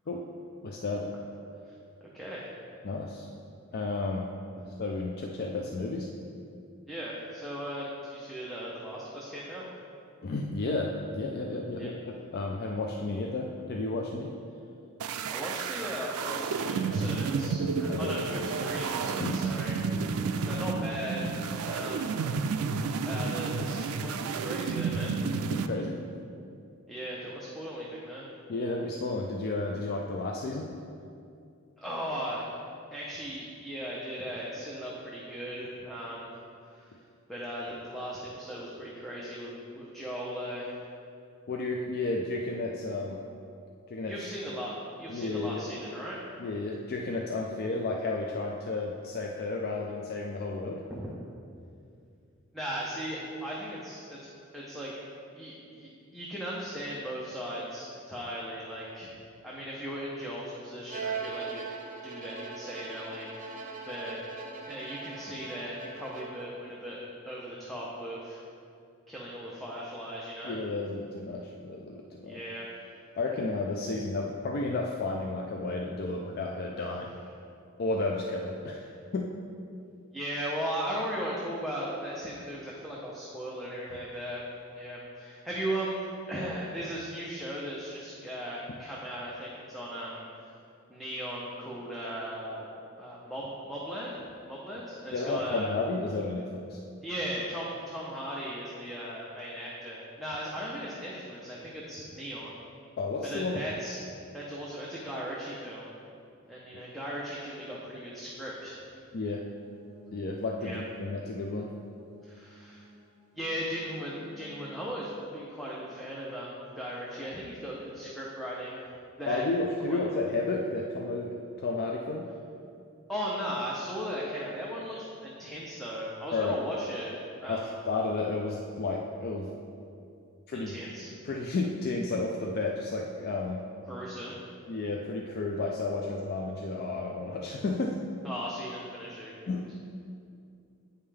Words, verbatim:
Cool. Let's start. Okay. Nice. Um, let's thought we'd chit chat about some movies. Yeah. So, uh, did you see that uh, The Last of Us came out? Yeah, yeah, yeah, yeah, yeah, Yeah. yeah. Um, haven't watched any yet though. Have you watched any? I watched the uh, first two episodes. Oh no, first three episodes. Sorry. They're not bad. Um, uh, there's crazy there, man. Crazy. Yeah. Don't want to spoil anything though. Yeah, that'd be spoiling. Did you uh, did you like the last season? Oh, actually, yeah, I did. Uh, it set it up pretty good. Um, but uh, the, the last episode was pretty crazy with with Joel. Uh, What do you reckon? Yeah, do you reckon that's um, do you reckon you've that's seen the la you've seen the yeah, last season, right? yeah, yeah. Do you reckon it's unfair, like how he tried to save her rather than saving the whole world? Nah, see, I think it's it's it's like you, you can understand both sides entirely. Like, I mean, if you were in Joel's position, I feel like you'd do that. You'd save Ellie, but uh, you can see that he probably bit, went a bit over the top with killing all the fireflies. You know? Yeah, that was a bit too much. That was a bit too much. Yeah. I reckon uh, this season they'll probably end up finding like a way to do it without her dying, or they'll just kill her. Yeah, well, I don't really want to talk about that season two because I feel like I'll spoil it and everything like that. Yeah. Have you um? There's this new show that's just uh come out. I think it's on um Neon called uh, uh Mob Mobland Mobland, and it's Yeah, got Tom uh Hardy is that on Netflix? yeah Tom Tom Hardy is the uh main actor. No, it's, I don't think it's Netflix. I think it's Neon. Oh, what's But the then one? that's that's also it's a Guy Ritchie film, and you know Guy Ritchie generally got pretty good script. Yeah, yeah, like the Yeah. Gentleman. That's a good one. Yeah, Gentleman, Gentleman. I've always been quite a good fan of um Guy Ritchie. I think he's got good script writing. Oh, have That you watched? Have you watched that Havoc? That Tom Tom Hardy film? oh no, I saw that it came out. That one looks intense though. I was gonna Bro, watch it. I Um, started it. It was like it was pretty intense, pretty intense, like off the bat. Just like um, gruesome. yeah, pretty crude. Like start watching with mum, and she's like, "Oh, I don't want to watch." Oh, so you didn't finish it.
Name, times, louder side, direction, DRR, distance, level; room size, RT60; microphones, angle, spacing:
voice 1, 0.6-1.1 2.8-3.3 3.7-4.3 4.8-6.1 10.2-14.3 17.9-18.1 19.2-19.4 25.5-26.1 28.5-30.7 41.5-43.2 43.9-44.2 45.1-45.6 46.4-50.8 70.4-72.4 73.2-77.1 77.8-78.9 79.1-79.3 95.1-96.8 103.0-103.6 106.7-106.9 109.1-109.5 110.1-111.7 119.3-122.3 126.3-126.6 127.5-129.5 130.5-130.7 131.2-133.6 134.7-138.0 139.5-139.7, left 3 dB, 45° left, 1 dB, 0.4 m, -32 dB
voice 2, 2.1-2.5 6.9-9.7 11.8-11.9 15.3-21.4 21.6-22.2 23.0-25.4 26.9-28.3 31.8-32.5 32.9-36.4 36.7-36.9 37.3-40.8 44.1-46.4 50.9-51.1 52.5-54.2 54.5-54.9 55.3-59.2 59.4-61.6 62.0-64.2 64.7-68.4 69.1-70.6 72.2-72.7 73.3-73.5 80.1-84.4 84.7-90.3 90.9-92.7 93.0-94.2 94.5-95.7 97.0-102.6 103.2-104.0 104.3-105.9 106.5-108.8 110.6-110.8 112.2-112.8 113.4-118.8 119.2-119.5 119.9-120.0 123.1-127.6 130.5-131.1 133.9-134.4 138.2-139.3 139.7-139.8, equal, ahead, -6 dB, 0.7 m, -37 dB
sound 1, 15.0-25.7, right 5 dB, 85° right, 0.4 m, -31 dB
Bowed string instrument, 60.9-66.6, right 4 dB, 40° right, 0.6 m, -40 dB
sound 2, 109.1-115.1, right 2 dB, 65° left, 1.4 m, -55 dB
8.7 x 5.4 x 3.3 m, 2.5 s
head